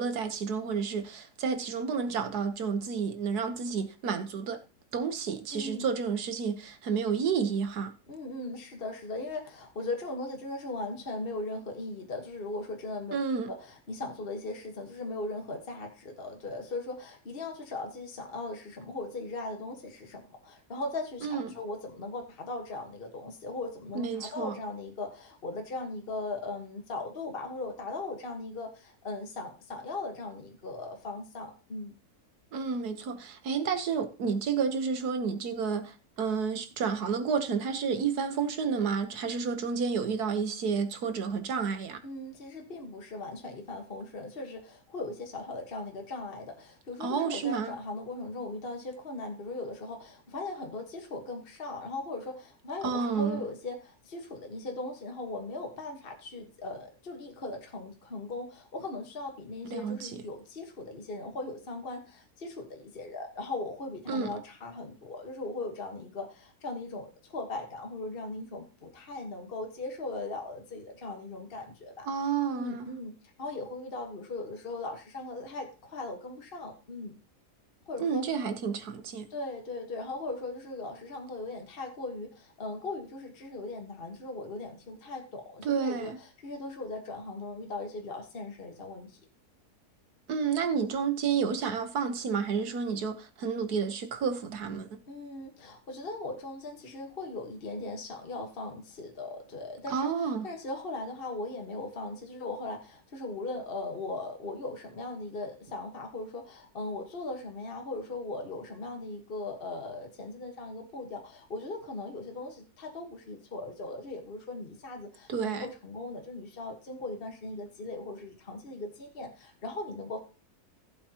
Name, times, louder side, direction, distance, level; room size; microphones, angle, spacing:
voice 1, 0.0-4.6 4.9-7.9 13.1-13.5 21.2-21.5 23.9-24.5 32.5-42.0 47.0-47.7 52.8-53.4 59.6-60.2 64.1-64.3 72.1-72.9 78.0-79.3 85.6-86.2 90.3-94.9 99.9-100.5 115.3-115.7, right 6 dB, 80° right, 1.6 m, -30 dB
voice 2, 5.5-5.9 8.1-13.2 13.5-31.9 42.0-77.2 77.9-78.2 79.3-89.2 95.1-120.2, left 2 dB, 35° left, 1.7 m, -39 dB
15.0 x 7.9 x 2.9 m
omnidirectional pair, 1.6 m